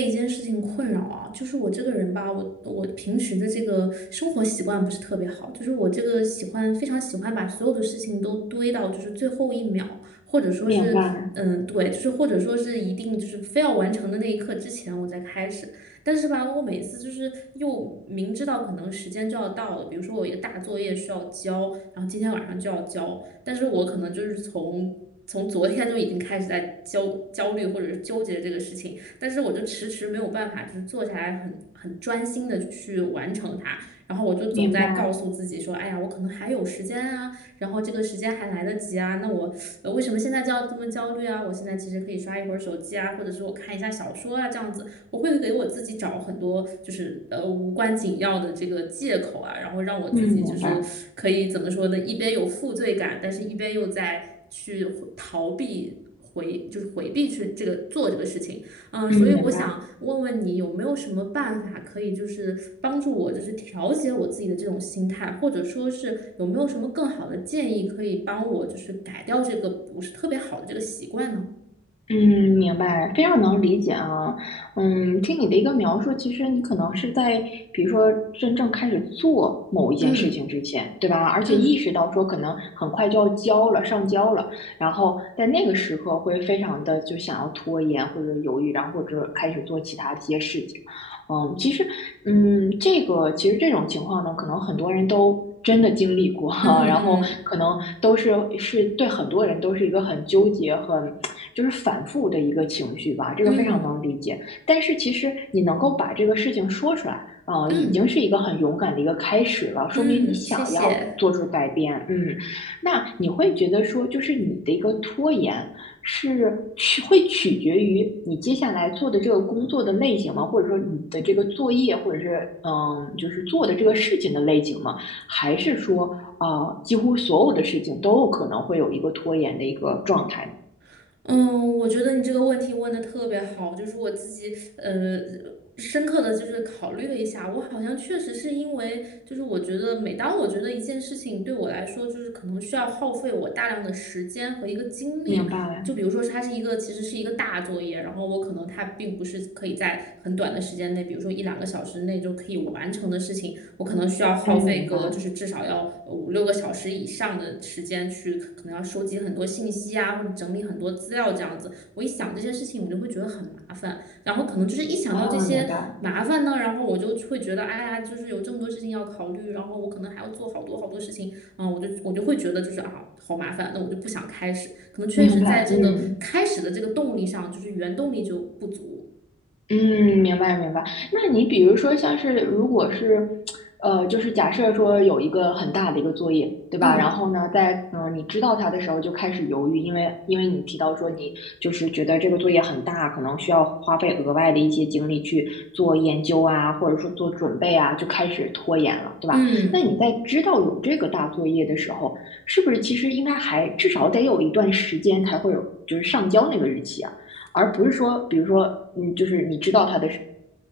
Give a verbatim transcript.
一件事情困扰啊，就是我这个人吧，我我平时的这个生活习惯不是特别好，就是我这个喜欢非常喜欢把所有的事情都堆到就是最后一秒，或者说是明白。嗯对，就是或者说是一定就是非要完成的那一刻之前我再开始。但是吧，我每次就是又明知道可能时间就要到了，比如说我有一个大作业需要交，然后今天晚上就要交，但是我可能就是从从昨天就已经开始在焦焦虑或者是纠结这个事情，但是我就迟迟没有办法，就是坐下来很很专心的去完成它。然后我就总在告明白。诉自己说，哎呀，我可能还有时间啊，然后这个时间还来得及啊，那我呃为什么现在就要这么焦虑啊？我现在其实可以刷一会儿手机啊，或者是我看一下小说啊，这样子，我会给我自己找很多就是呃无关紧要的这个借口啊，然后让我自嗯，己就是明白。可以怎么说呢，一边有负罪感，但是一边又在去逃避回就是回避去这个做这个事情。嗯，所嗯，以我明白。想问问你有没有什么办法可以就是帮助我就是调节我自己的这种心态，或者说是有没有什么更好的建议可以帮我就是改掉这个不是特别好的这个习惯呢？嗯，明白，非常能理解啊。嗯，听你的一个描述，其实你可能是在比如说真正开始做某一件事情嗯之前，对吧？而且意嗯识到说可能很快就要交了，上交了，然后在那个时刻会非常的就想要拖延或者犹豫，然后或者开始做其他的一些事情。嗯，其实，嗯，这个其实这种情况呢，可能很多人都真的经历过哈，然后嗯嗯可能都是是对很多人都是一个很纠结、很就是反复的一个情绪吧，这个非常能嗯理解。但是其实你能够把这个事情说出来，啊、已经嗯是一个很勇敢的一个开始了，说明你嗯，谢想要谢。做出改变。嗯，那你会觉得说，就是你的一个拖延。是取会取决于你接下来做的这个工作的类型吗？或者说你的这个作业，或者是嗯，就是做的这个事情的类型吗？还是说啊、呃几乎所有的事情都有可能会有一个拖延的一个状态呢？嗯，我觉得你这个问题问的特别好，就是我自己呃深刻的就是考虑了一下，我好像确实是因为就是我觉得每当我觉得一件事情对我来说就是可能需要耗费我大量的时间和一个精力，明白。就比如说它是一个其实是一个大作业，然后我可能它并不是可以在很短的时间内，比如说一两个小时内就可以完成的事情，我可能需要耗嗯，费明白。个就是至少要五六个小时以上的时间去，可能要收集很多信息啊，或者整理很多资料这样子。我一想这些事情，我就会觉得很麻烦，然后可能就是一想到这啊，明些白。麻烦呢，然后我就会觉得，哎呀，就是有这么多事情要考虑，然后我可能还要做好多好多事情，嗯，我就我就会觉得就是啊，好麻烦，那我就不想开始。可能确实在明白。这个嗯。开始的这个动力上，就是原动力就不足。嗯，明白明白。那你比如说像是如果是，呃，就是假设说有一个很大的一个作业，对吧？然嗯后呢，在嗯、呃你知道它的时候就开始犹豫，因为因为你提到说你就是觉得这个作业很大，可能需要花费额外的一些精力去做研究啊，或者说做准备啊，就开始拖延了，对吧？那嗯。你在知道有这个大作业的时候，是不是其实应该还至少得有一段时间才会有就是上交那个日期啊？而不是说，比如说，嗯，就是你知道它的时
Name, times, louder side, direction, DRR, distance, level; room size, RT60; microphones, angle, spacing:
voice 1, 0.0-9.9 10.3-11.0 11.4-21.7 22.0-23.2 23.5-24.9 25.3-26.6 26.9-54.2 54.5-55.9 56.4-71.5 80.0-80.3 81.5-81.7 96.6-97.3 103.5-103.8 107.6-108.0 109.9-111.1 130.9-131.0 131.2-135.4 135.8-145.4 145.8-163.6 163.8-173.0 173.3-174.7 174.9-175.9 176.2-179.0 186.8-187.0 199.3-199.7, right 2 dB, 50° right, 4 dB, 0.9 m, -27 dB
voice 2, 10.7-11.2 34.5-35.1 50.1-50.8 59.1-59.7 72.1-110.9 111.2-130.5 145.3-145.9 154.5-155.2 165.1-165.9 175.2-176.1 179.7-183.3 183.6-205.6 205.9-210.2, left 2 dB, 30° left, 8 dB, 0.5 m, -22 dB
9.2 x 3.9 x 2.9 m, 0.77 s
head